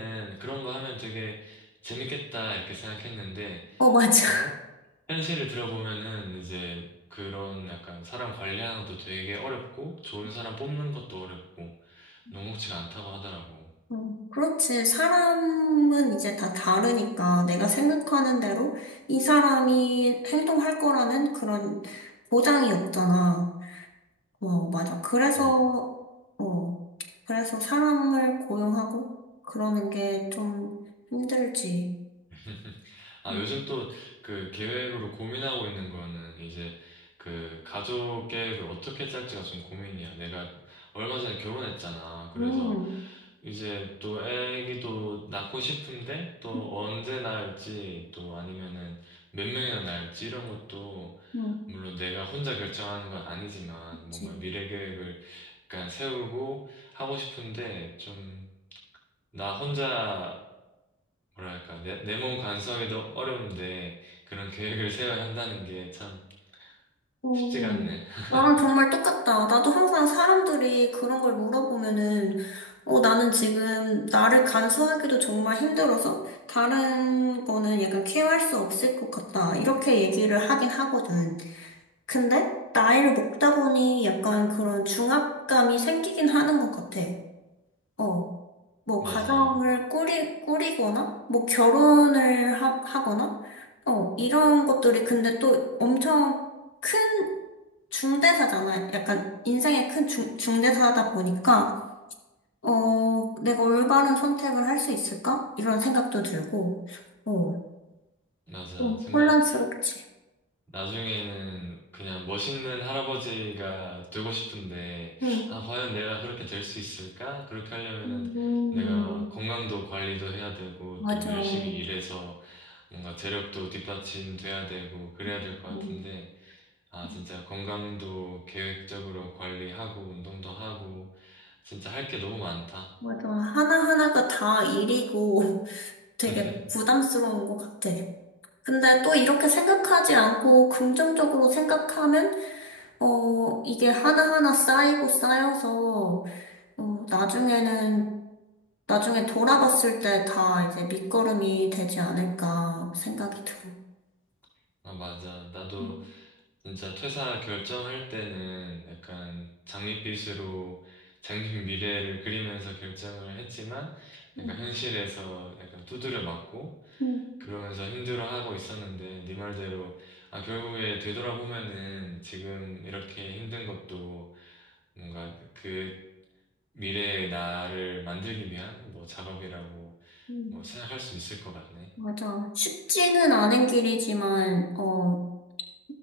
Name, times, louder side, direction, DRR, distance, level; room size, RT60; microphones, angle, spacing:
voice 1, 0.0-3.9 4.3-4.5 5.1-13.7 25.4-25.5 32.3-58.4 58.7-58.8 59.3-60.4 61.4-66.2 66.5-66.8 67.3-68.6 89.0-89.5 108.5-109.5 110.7-132.9 136.3-136.6 154.8-176.0 176.7-181.9, equal, 10° left, -6 dB, 2.2 m, -36 dB
voice 2, 3.8-4.5 13.9-23.9 24.4-25.9 26.4-26.7 27.3-29.1 29.5-30.7 31.1-31.9 33.3-33.4 42.4-42.9 46.6-46.7 51.3-51.6 54.2-54.3 67.2-67.8 68.3-81.7 82.1-87.2 88.0-88.3 88.9-96.4 96.8-97.3 97.9-101.7 102.6-107.0 107.3-107.6 108.8-110.0 115.2-115.5 118.0-119.3 121.0-121.6 125.7-125.9 133.0-135.9 136.2-136.5 136.7-138.0 138.7-148.1 148.9-153.7 155.8-155.9 164.4-164.5 167.0-167.2 180.3-180.5 182.0-185.3, equal, 70° left, 3 dB, 1.2 m, -24 dB
16.5 x 5.9 x 2.3 m, 1.0 s
head